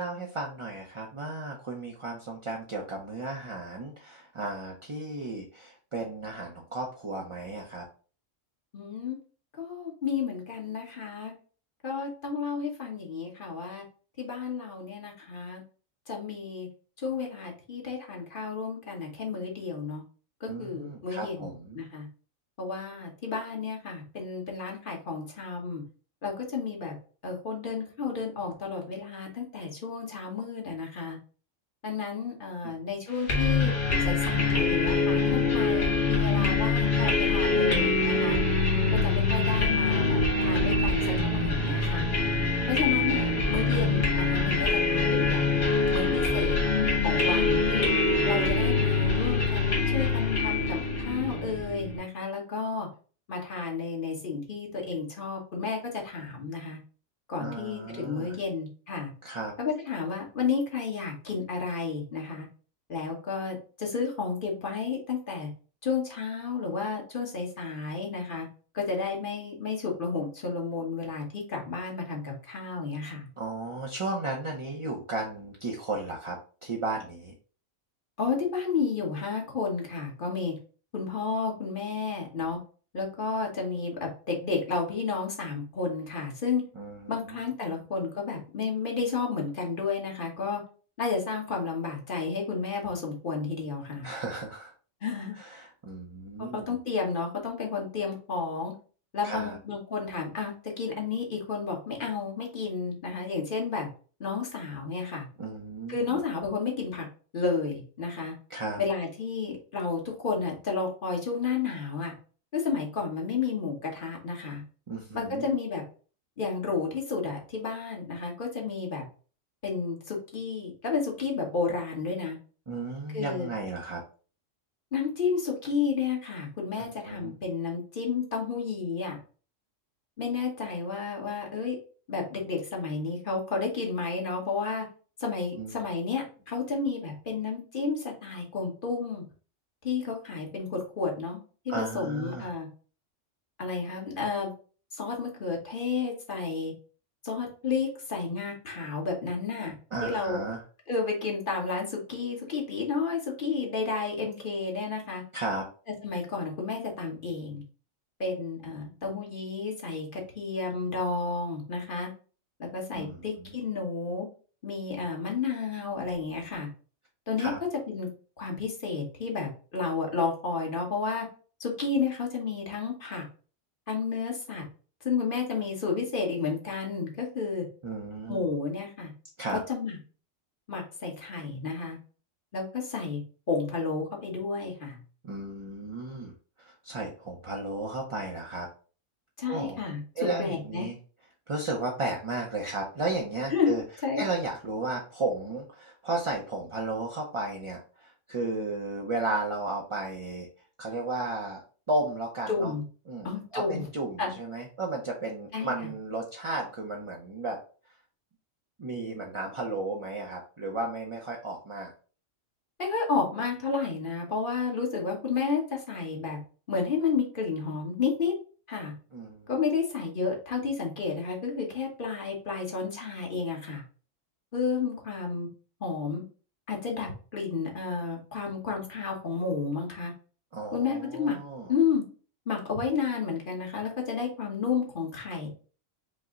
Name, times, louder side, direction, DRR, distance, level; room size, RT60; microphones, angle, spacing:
voice 1, 0.0-7.8 20.5-21.8 32.6-32.7 57.4-58.4 59.2-59.5 73.4-77.3 86.7-87.4 94.0-94.7 95.4-96.7 99.2-99.6 105.4-106.2 108.5-108.8 114.9-115.5 122.7-124.0 126.8-127.3 135.6-135.8 141.7-142.5 149.9-150.6 155.3-155.6 162.9-163.5 167.4-167.6 177.8-178.5 179.4-179.6 185.2-186.3 186.6-188.7 189.5-189.8 190.2-191.0 191.5-193.8 194.2-200.5 200.8-201.6 201.9-202.7 203.1-207.6 208.8-211.9 219.1-219.5 230.5-231.7, right 2 dB, 35° right, -1 dB, 0.5 m, -34 dB
voice 2, 8.7-9.2 9.6-11.3 11.8-13.8 14.2-15.6 16.1-16.7 17.0-20.0 20.4-22.1 22.6-25.8 26.2-26.9 27.2-31.2 31.8-33.7 34.0-38.4 39.0-42.1 42.7-45.4 45.9-46.6 47.0-48.0 48.2-52.9 53.3-56.8 57.3-59.1 59.6-62.5 62.9-65.5 65.8-68.5 68.7-73.3 78.2-80.5 80.9-82.6 82.9-86.6 87.1-90.6 91.0-94.1 95.0-95.4 96.5-98.7 99.1-103.9 104.2-105.2 105.9-107.1 107.3-108.3 108.8-112.1 112.5-114.6 115.1-115.8 116.4-119.0 119.6-122.4 123.1-123.5 124.9-129.2 130.2-131.7 132.1-134.9 135.2-139.2 139.8-141.4 141.6-142.7 143.6-144.5 144.9-146.7 147.2-149.7 150.0-150.4 150.9-155.2 156.0-157.6 158.2-162.1 162.6-164.3 164.6-166.7 167.3-167.5 167.9-168.1 168.4-171.3 171.6-173.2 173.9-174.6 175.0-177.6 178.3-179.1 179.5-180.0 180.7-182.0 182.5-183.2 183.5-185.0 189.4-190.0 190.4-190.9 193.5-193.8 194.0-194.2 202.5-202.8 203.2-203.8 204.2-204.3 205.5-205.9 212.8-216.4 216.7-218.3 218.7-218.9 219.5-223.8 224.5-225.5 225.8-226.2 226.7-230.1 230.7-231.4 231.7-232.0 232.5-235.5, left 5 dB, 45° left, -1 dB, 1.3 m, -31 dB
sound 1, 33.3-52.0, left 3 dB, 85° left, 1.8 m, -25 dB
5.4 x 2.1 x 3.7 m, 0.39 s
omnidirectional pair, 1.3 m